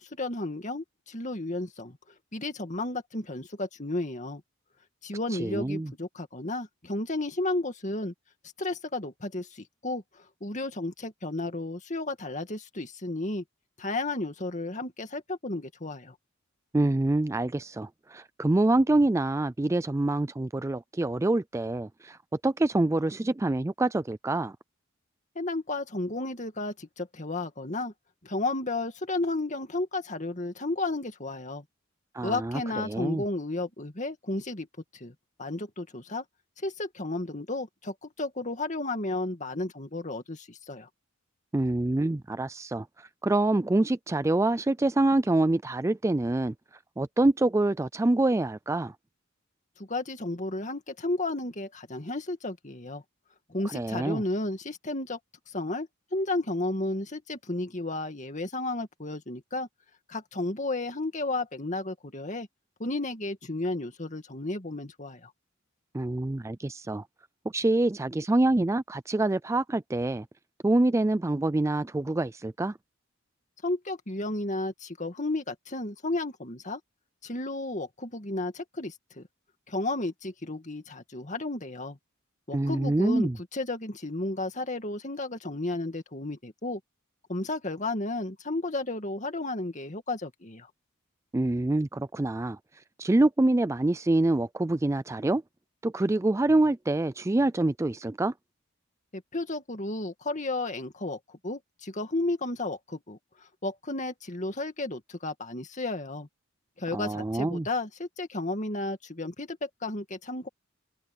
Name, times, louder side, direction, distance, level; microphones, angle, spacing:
voice 1, 0.0-2.0 2.3-4.4 5.0-8.1 8.6-13.4 13.8-16.2 25.4-27.9 28.2-31.6 32.2-34.7 34.9-36.2 36.6-40.9 49.8-53.0 53.5-55.2 55.5-59.7 60.1-62.5 62.8-65.3 73.6-76.8 77.2-79.2 79.7-82.0 82.5-86.8 87.3-90.7 99.1-103.2 103.6-106.3 106.8-110.5, left 2 dB, 35° left, 2.2 m, -33 dB
voice 2, 5.3-5.9 16.7-22.2 22.4-24.6 32.1-33.2 41.5-46.5 47.0-49.0 53.6-54.2 65.9-67.0 67.5-70.3 70.6-72.8 82.5-83.4 91.3-92.6 93.0-95.4 95.8-98.3 106.9-107.7, right 2 dB, 15° right, 0.3 m, -26 dB
head